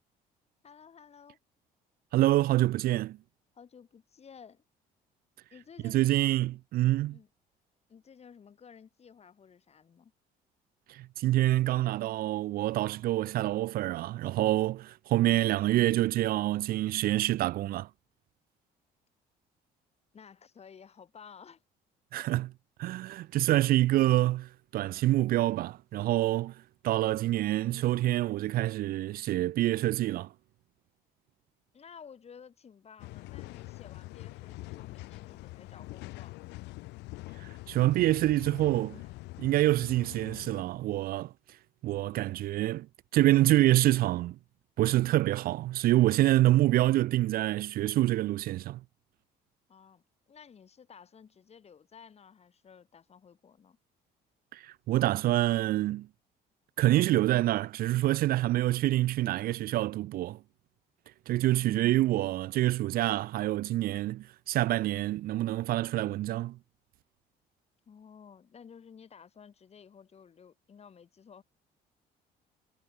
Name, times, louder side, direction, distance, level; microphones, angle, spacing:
voice 1, 0.6-1.4 3.5-4.6 5.5-6.0 7.1-7.3 7.9-10.1 20.1-21.6 31.7-36.4 49.7-53.8 61.5-62.0 67.9-71.4, left 7 dB, 40° left, 5.3 m, -54 dB
voice 2, 2.1-3.2 5.8-7.2 10.9-17.9 22.1-22.5 22.8-30.3 37.4-39.0 39.4-41.3 41.8-42.9 43.1-44.4 44.8-48.8 54.5-56.1 56.8-60.4 61.3-66.6, right 15 dB, 60° right, 0.4 m, -26 dB
sound 1, 33.0-40.6, left 21 dB, 85° left, 0.6 m, -44 dB
cardioid pair, 110°, 17 cm